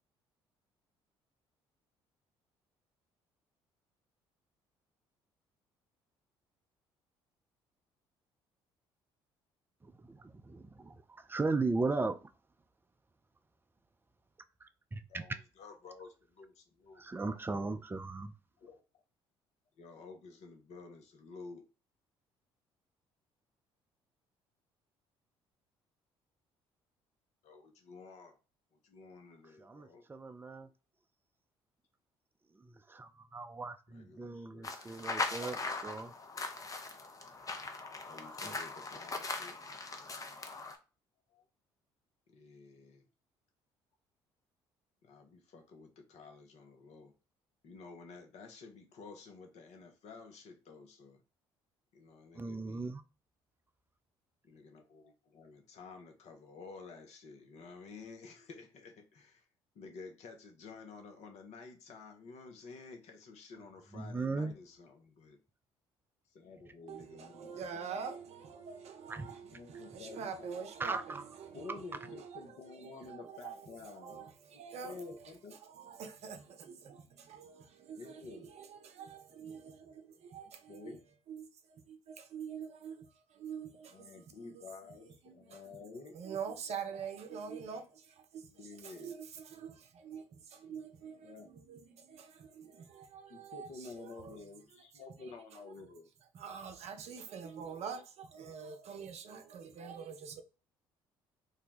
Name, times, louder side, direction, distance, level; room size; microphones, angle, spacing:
voice 1, 9.8-10.9 11.3-12.2 14.6-15.2 17.0-18.3 29.6-30.7 32.9-36.1 38.4-38.5 52.3-53.0 63.9-64.5 69.1-69.3 70.8-71.0 71.7-71.8, right 3 dB, 15° right, 0.4 m, -37 dB
voice 2, 15.1-17.4 18.6-18.8 19.8-21.6 27.4-28.4 28.8-30.0 33.9-34.9 38.0-39.6 41.3-41.5 42.3-43.1 45.0-47.1 47.6-51.2 51.9-52.9 54.4-59.4 59.7-65.4 66.3-67.5 67.9-68.0 69.5-70.7 71.5-74.3 74.8-75.6 77.9-78.5 80.7-81.0 83.9-86.2 88.5-89.1 91.2-91.5 93.3-96.1, left 4 dB, 55° left, 0.8 m, -51 dB
sound 1, 34.6-40.8, left 3 dB, 25° left, 0.6 m, -40 dB
voice 3, 66.9-81.0 81.3-84.7 85.0-85.8 86.1-96.0 96.3-100.4, right 6 dB, 55° right, 0.6 m, -46 dB
2.7 x 2.2 x 4.0 m
hypercardioid pair, 50°, 13 cm